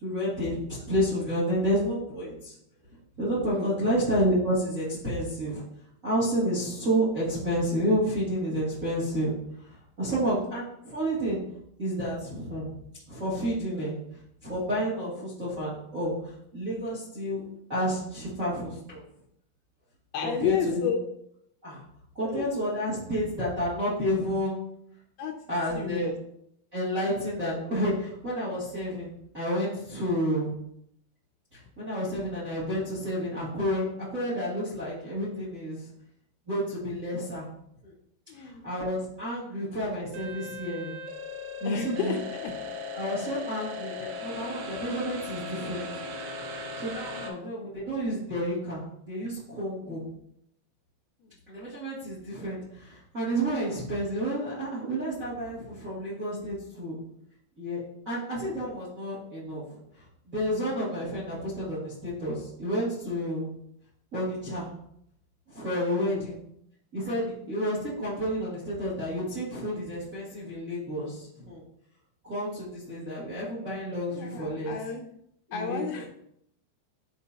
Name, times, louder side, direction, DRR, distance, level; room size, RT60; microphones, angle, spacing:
voice 1, 0.0-2.5 3.2-5.6 6.0-11.4 11.8-12.7 13.1-19.0 20.2-20.8 21.6-21.8 22.1-24.6 25.5-26.1 26.7-30.5 31.5-35.9 36.4-37.5 37.8-37.9 38.3-41.0 41.6-42.2 42.9-45.9 46.7-50.0 51.5-57.0 57.6-57.8 58.0-59.8 60.3-63.5 64.1-64.7 65.5-66.4 66.9-71.6 72.2-74.7 75.5-76.0, equal, 30° right, -7 dB, 1.5 m, -30 dB
voice 2, 3.5-3.8 20.1-21.0 22.2-22.5 25.2-25.3 25.7-26.2 38.3-38.7 41.7-42.5 47.1-47.5 49.9-50.1 51.2-51.3 66.0-66.3 74.1-75.0 75.5-76.1, left 7 dB, 80° left, 3 dB, 2.7 m, -32 dB
sound 1, 40.1-47.3, left 2 dB, 85° right, 3.2 m, -37 dB
11.5 x 4.5 x 2.8 m, 0.73 s
omnidirectional pair, 5.4 m